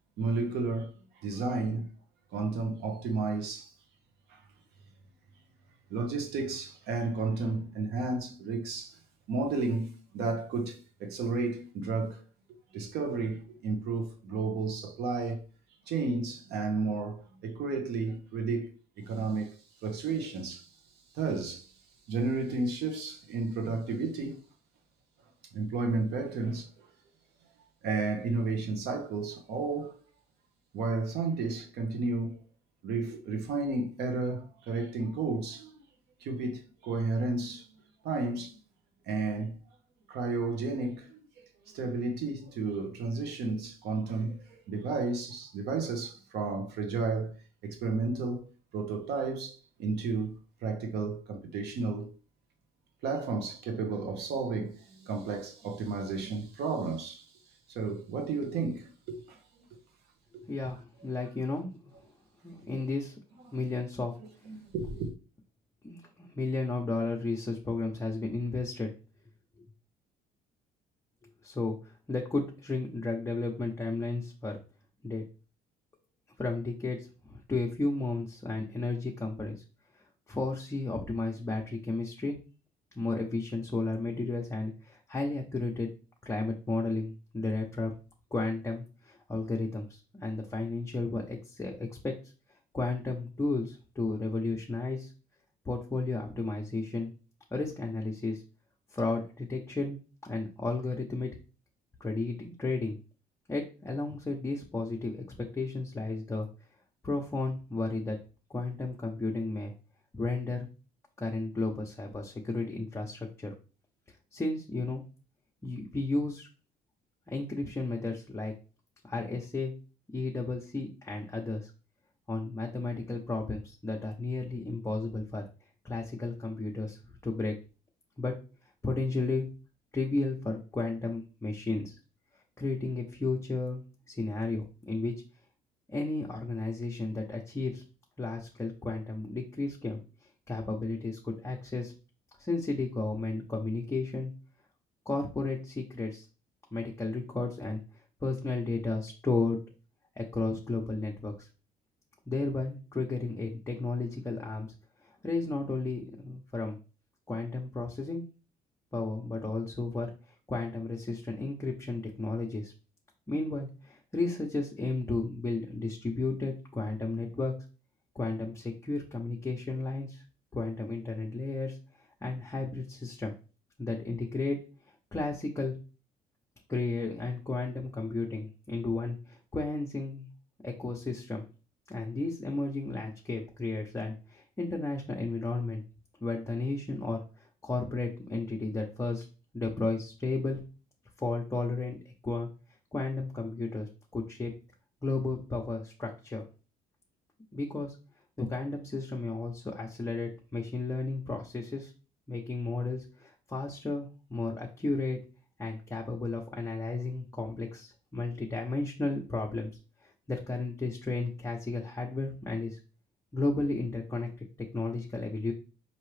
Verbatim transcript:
molecular design, quantum optimized logistics, and quantum enhanced risk modeling that could accelerate drug discovery, improve global supply chains, and more accurately predict economic fluctuations. Thus, generating shifts in productivity, employment patterns, and innovation cycles, all while scientists continue ref- refining error correcting codes, qubit coherence times, and cryogenic stability to transition quantum devices, devices from fragile experimental prototypes into practical computational platforms capable of solving complex optimization problems. So, what do you think? Yeah, like you know, in this millions of million of dollar research programs has been invested, so that could shrink drug development timelines per day from decades to a few months. And energy companies foresee optimized battery chemistry, more efficient solar materials, and highly accurate climate modeling derived from quantum algorithms. And the financial world ex- expects quantum tools to revolutionize portfolio optimization, risk analysis, fraud detection, and algorithmic tradi- trading. Yet, alongside these positive expectations lies the profound worry that quantum computing may render current global cybersecurity infrastructure. Since you know y- we use encryption methods like R S A, E C C, and others on mathematical problems that are nearly impossible for classical computers to break, but potentially trivial for quantum machines, creating a future scenario in which any organization that achieves large scale quantum decrease ca- capabilities could access sensitive government communication, corporate secrets, medical records, and personal data stored across global networks, thereby triggering a technological arms race not only uh, from quantum processing power but also for quantum resistant encryption technologies. Meanwhile, researchers aim to build distributed quantum networks, quantum secure communication lines, quantum internet layers, and hybrid systems that integrate classical crea- and quantum computing into one cohesive ecosystem. And this emerging landscape creates an international environment where the nation or corporate entity that first deploys stable, fault tolerant quantum computers could shape global power structure, because the quantum system may also accelerate machine learning processes, making models faster, more accurate, and capable of analyzing complex multidimensional problems that currently strain classical hardware. And is globally interconnected technological evolution.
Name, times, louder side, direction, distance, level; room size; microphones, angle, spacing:
voice 1, 0.2-0.9 1.2-1.9 2.3-3.7 5.9-9.0 9.3-12.2 12.7-15.4 15.9-20.7 21.1-21.7 22.1-24.4 25.5-26.9 27.8-30.0 30.7-32.4 32.8-35.8 36.2-37.6 38.0-38.6 39.1-39.6 40.1-41.2 41.7-47.3 47.6-48.5 48.7-52.1 53.0-57.2 57.7-59.4 63.5-63.6 64.5-65.1, right 3 dB, 75° right, 1.0 m, -32 dB
voice 2, 60.5-61.9 62.4-63.2 63.5-64.1 65.8-68.9 71.4-74.6 75.0-75.3 76.4-79.6 80.3-82.4 83.0-85.9 86.2-87.9 88.3-92.1 92.7-95.1 95.7-97.1 97.5-98.4 98.9-101.4 102.0-103.0 103.5-106.5 107.0-108.2 108.5-109.7 110.1-110.7 111.2-113.5 114.3-115.0 115.6-116.5 117.3-118.5 119.0-119.7 120.1-121.7 122.3-125.5 125.8-127.6 128.2-128.3 128.8-129.5 129.9-132.0 132.6-135.2 135.9-137.8 138.2-140.0 140.5-141.9 142.4-144.3 145.1-146.3 146.7-147.8 148.2-149.6 150.2-151.5 152.3-154.7 155.2-156.8 157.3-158.3 158.9-160.1 160.5-162.7 163.3-167.5 168.1-170.2 170.5-171.8 172.2-173.3 173.8-174.6 175.1-175.7 176.7-180.3 180.6-181.4 181.9-185.8 186.2-189.3 189.5-190.6 191.2-192.5 192.9-194.5 195.0-196.5 197.5-198.0 198.4-201.9 202.3-205.2 205.6-209.7 210.3-212.8 213.3-214.3 214.7-215.5, left 3 dB, 15° left, 0.7 m, -33 dB
4.6 x 2.7 x 3.2 m
cardioid pair, 110°, 17 cm